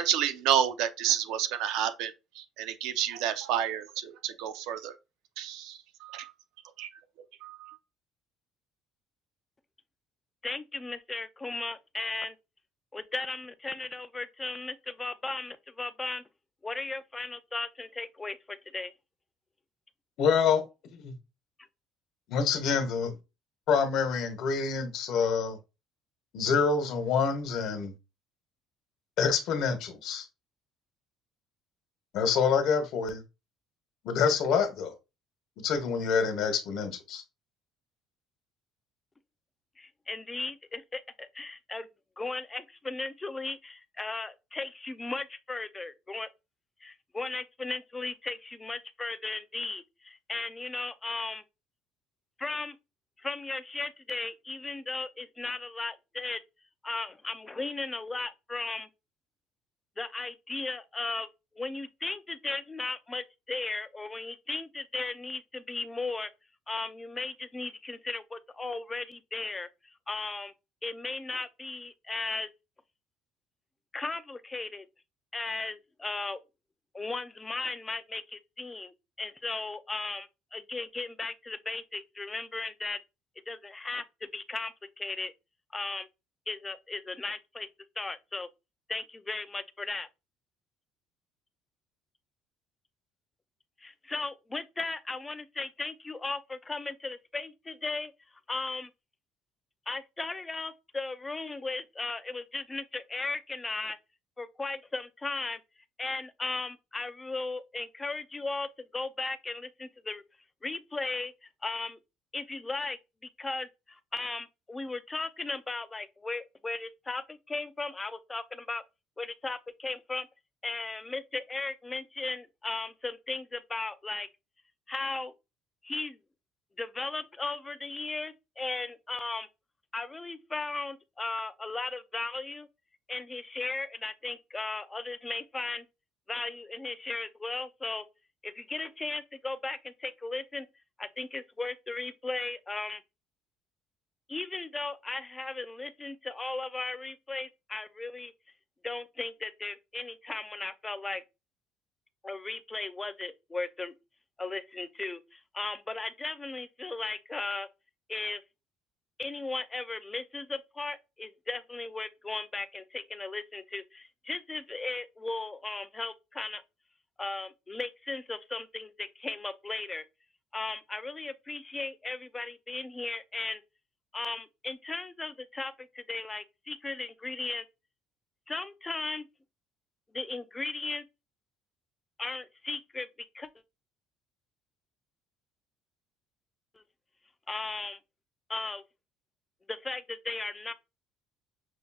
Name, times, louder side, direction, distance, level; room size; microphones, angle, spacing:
voice 1, 0.0-4.9 5.4-6.3 6.8-6.9 7.4-7.8, right 10 dB, 80° right, 0.6 m, -30 dB
voice 2, 10.4-12.4 12.9-16.2 16.6-18.9 39.8-41.9 42.2-46.3 46.8-51.4 52.4-52.8 53.2-56.4 56.8-58.9 60.0-61.3 61.5-66.3 66.7-70.5 70.8-72.5 73.9-74.8 75.3-76.4 76.9-83.0 83.5-85.3 85.7-86.1 86.5-87.7 88.0-88.5 88.9-90.1 93.8-98.1 98.5-98.9 99.9-104.0 104.4-105.6 106.0-110.2 110.6-112.0 112.3-113.0 113.4-118.8 119.2-120.3 120.6-124.3 124.9-125.3 125.8-126.2 126.8-129.5 129.9-132.7 133.1-135.9 136.3-138.0 138.4-140.7 141.0-143.0 144.3-148.3 148.8-151.2 152.2-153.9 154.4-157.7 158.1-158.4 159.2-166.6 167.2-170.0 170.5-173.6 174.1-177.6 178.5-179.3 180.1-181.0 182.2-183.1 183.3-183.5 186.7-186.8 187.5-188.0 188.5-188.8 189.7-190.7, left 3 dB, 15° left, 0.4 m, -36 dB
voice 3, 20.2-20.6 21.0-21.1 22.3-23.2 23.7-25.6 26.3-27.9 29.2-30.2 32.1-33.2 34.0-34.9 35.6-37.2, left 6 dB, 65° left, 1.2 m, -27 dB
6.3 x 3.0 x 2.3 m
cardioid pair, 150°, 0 cm